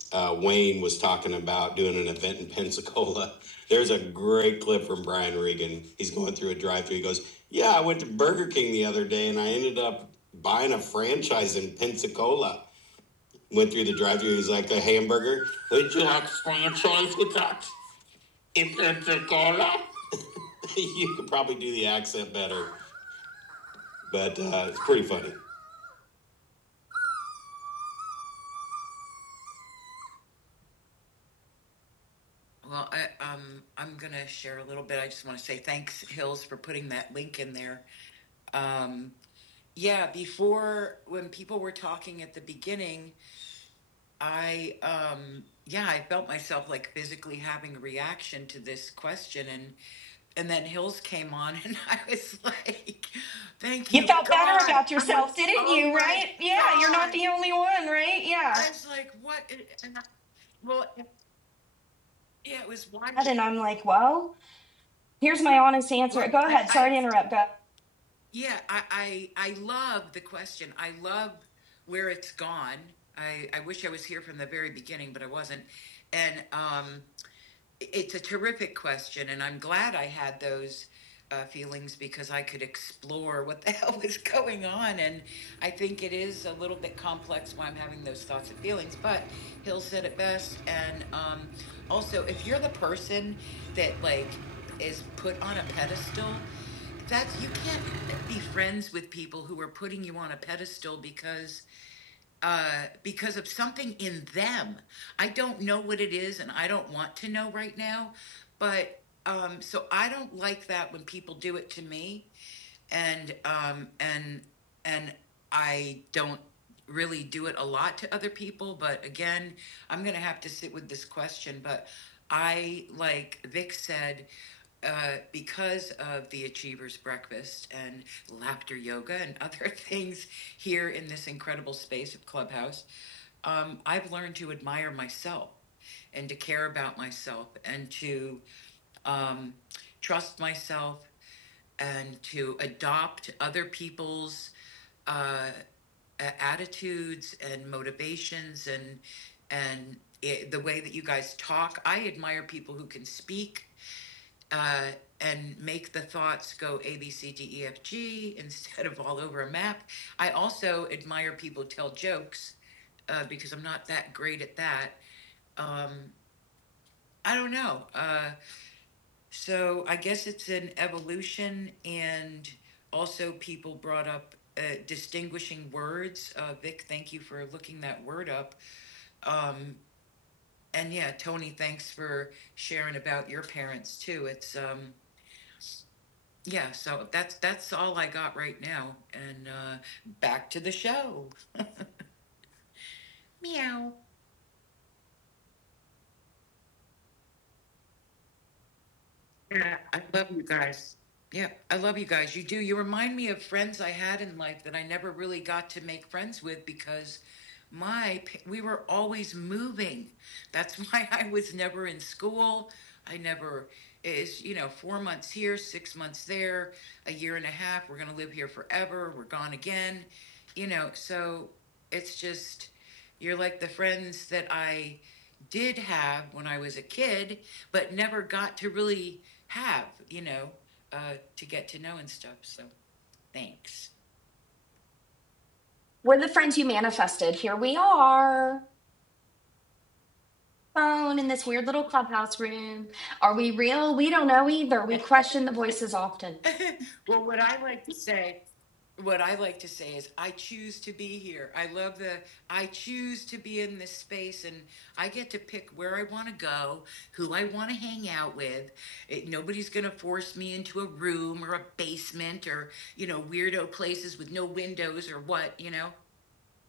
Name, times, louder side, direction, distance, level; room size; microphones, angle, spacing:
voice 1, 0.1-10.0 10.3-12.6 13.5-17.7 18.5-19.8 20.1-20.2 20.6-22.7 24.1-25.3, left 3 dB, 30° left, 2.4 m, -26 dB
sound 1, 13.9-14.6 15.1-17.9 18.7-21.3 22.5-25.9 26.9-30.1, right 2 dB, 25° right, 6.7 m, -39 dB
voice 2, 32.6-38.2 38.5-39.5 39.8-43.7 44.2-55.3 55.5-56.2 56.5-57.2 58.5-60.1 60.6-61.1 62.4-63.3 66.1-66.9 68.3-71.4 71.9-77.0 77.3-77.5 77.8-94.3 94.7-97.8 98.1-102.1 102.4-108.9 109.2-114.4 114.8-115.2 115.5-116.4 116.9-135.5 135.8-138.7 139.0-145.6 146.2-166.1 167.2-168.8 169.3-174.2 174.6-179.8 180.7-184.9 185.3-185.8 186.4-191.9 192.8-193.9 199.5-200.9 201.3-221.5 221.9-225.2 225.5-230.5 230.9-232.7 233.3-233.9 244.9-245.0 245.7-245.8 246.4-248.3 249.0-265.9, left 5 dB, 60° left, 1.1 m, -33 dB
voice 3, 53.9-58.6 63.2-64.2 65.2-67.5 236.0-238.6 240.7-246.4, equal, ahead, 2.0 m, -24 dB
sound 2, 84.1-98.7, right 1 dB, 55° right, 5.3 m, -42 dB
28.0 x 12.5 x 2.6 m
head